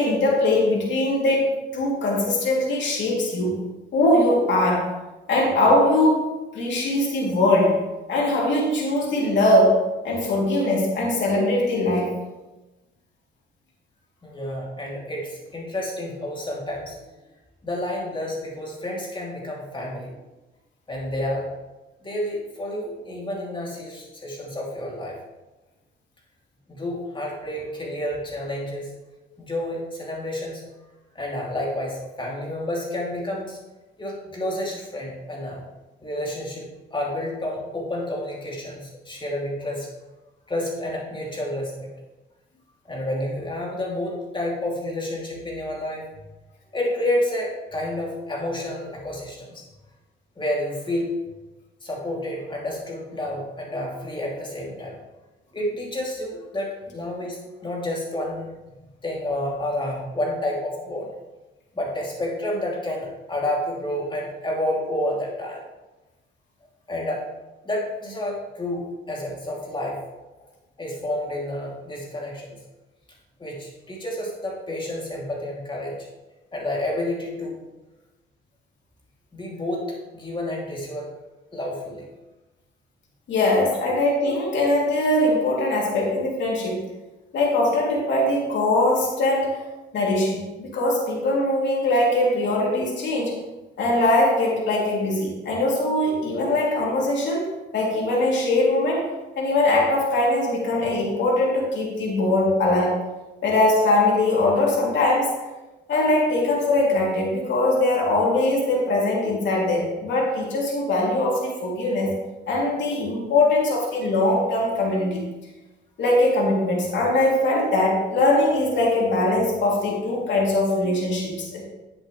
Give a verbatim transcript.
Interplay between the two consistently shapes you, who you are, and how you appreciate the world, and how you choose the love and forgiveness and celebrate the life. Yeah, and it's interesting how sometimes the line blurs because friends can become family when they are there for you even in the se- sessions of your life. Through heartbreak, career challenges, joy, celebrations, and uh, likewise, family members can become your closest friend when a relationship are built on open communications, shared interest, trust, and mutual respect. And when you have the both type of relationship in your life, it creates a kind of emotional ecosystems where you feel supported, understood, loved, and are free at the same time. It teaches you that love is not just one thing or, or uh, one type of bond, but a spectrum that can adapt, grow, and evolve over the time. And uh, that these are true essence of life is found in uh, these connections, which teaches us the patience, empathy, and courage, and the ability to be both given and receive love fully. Yes, and I think another important aspect is the friendship, like often require the constant narration because people moving like a priorities change and life get like a busy. And also even like conversation, like even a shared moment and even act of kindness become a important to keep the bond alive. Whereas family although sometimes and like taken for a granted because they are always there present inside there, but teaches you value of the forgiveness and the importance of the long-term community, like a commitments. And I felt that learning is like a balance of the two kinds of relationships.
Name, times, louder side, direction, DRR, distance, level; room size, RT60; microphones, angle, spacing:
voice 1, 0.0-3.6 3.9-4.9 5.3-6.3 6.5-7.8 8.1-12.2 83.3-86.8 87.3-89.6 89.9-93.4 93.8-103.0 103.4-105.4 105.9-112.1 112.5-115.2 116.0-121.6, left 2 dB, 65° left, -3 dB, 3.2 m, -21 dB
voice 2, 14.2-17.0 17.6-20.1 20.9-21.5 22.0-25.1 26.7-28.9 29.4-30.6 31.1-33.6 34.0-35.6 36.0-39.9 40.5-41.9 42.9-46.1 46.7-49.6 50.4-51.1 51.8-55.0 55.5-58.5 59.0-61.1 61.7-65.6 66.9-67.2 67.6-70.0 70.8-72.6 73.4-76.0 76.5-77.6 79.3-81.1 81.5-82.1, left 1 dB, 25° left, -3 dB, 3.1 m, -29 dB
10.0 x 8.1 x 3.4 m, 1.1 s
cardioid pair, 90°, 20 cm